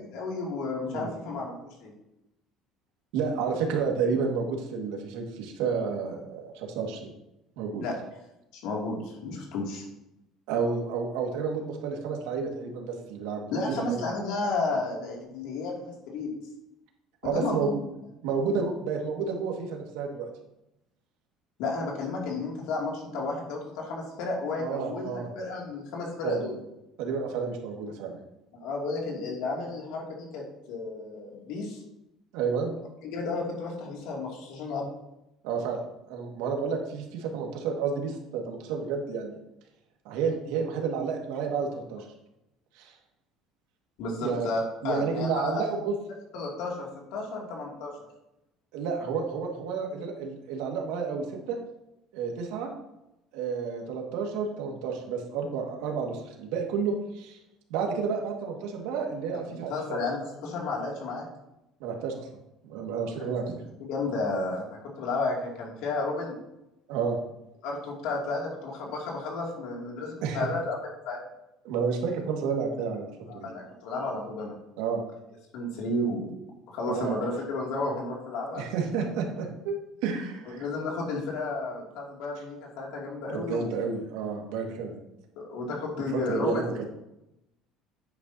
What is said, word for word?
قوي ومش عارف افهم ما عملوش ليه. لا على فكره تقريبا موجود في في في فيفا خمسة وعشرين موجود. لا مش موجود، ما شفتوش. او او او تقريبا مود مختلف، خمس لعيبه تقريبا بس اللي بيلعبوا. لا خمس لعيبه ده اللي هي في ستريت. اه بس موجوده جو... بقت موجوده جوه فيفا نفسها دلوقتي. لا انا بكلمك ان انت تلعب ماتش انت واحد ده وتختار خمس فرق ويبقى لك فرقه من الخمس فرق دول. تقريبا فعلا مش موجوده فعلا. اه بقول لك اللي عامل الحركه دي كانت بيس. ايوه كان جامد قوي، كنت بفتح بيس مخصوص عشان العبها. اه فعلا انا ما انا بقول لك في فيفا تمنتاشر، قصدي بيس تمنتاشر بجد يعني هي هي الوحيده اللي علقت معايا بعد تلتاشر بالظبط. يعني اللي علقوا بص تلتاشر ستاشر تمنتاشر. لا هو هو هو اللي, اللي علقوا معايا قوي ستة تسعة تلتاشر تمنتاشر، بس اربع اربع نسخ. الباقي كله بعد كده بقى بعد تمنتاشر بقى اللي هي فيفا تسعتاشر. يعني انت ستاشر ما علقتش معاك؟ ما لعبتهاش اصلا، انا مش فاكر العب فيها. جامده، انا كنت بلعبها كان فيها روبن اه ارتو بتاعت. لا انا كنت بخ... بخ... بخلص من المدرسه كنت بعلقها بالابيض ساعتها. ما انا مش فاكر خمسه ده لعبتها الفتره دي. انا كنت بلعب على روبن انا اه اس بن ثلاثة وبخلص المدرسه كده ونزوغ ونروح نلعبها. لازم ناخد الفرقه بتاعت البايرن ميونخ ساعتها جامده قوي. جامده قوي اه بايرن كانت وتاخد روبن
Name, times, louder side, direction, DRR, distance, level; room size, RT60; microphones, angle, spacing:
voice 1, 0.1-1.9 7.8-7.9 8.5-9.9 13.5-16.3 17.2-17.8 21.6-26.5 28.5-31.8 33.0-34.9 44.0-45.6 46.3-47.9 59.5-61.2 63.9-66.4 67.6-70.8 71.0-71.2 73.3-74.5 75.5-76.4 76.7-78.6 80.5-83.8 85.4-86.6, left 3 dB, 65° left, -1 dB, 2.4 m, -32 dB
voice 2, 3.1-7.1 7.6-7.8 10.5-14.0 17.2-17.7 18.2-20.3 24.6-25.3 26.2-26.5 27.0-28.2 32.3-32.7 35.4-35.8 36.1-39.4 40.1-42.1 42.8-42.9 44.2-44.5 44.8-46.0 48.7-51.6 52.1-52.7 53.3-57.4 57.7-60.0 61.8-62.3 62.6-63.6 66.9-67.2 70.2-70.4 71.6-73.5 74.8-75.0 76.9-77.2 78.5-79.8 80.0-80.6 83.3-85.0 86.1-86.8, right 5 dB, 90° right, 1 dB, 1.8 m, -30 dB
10.0 x 8.5 x 2.8 m, 0.90 s
cardioid pair, 175°, 0 cm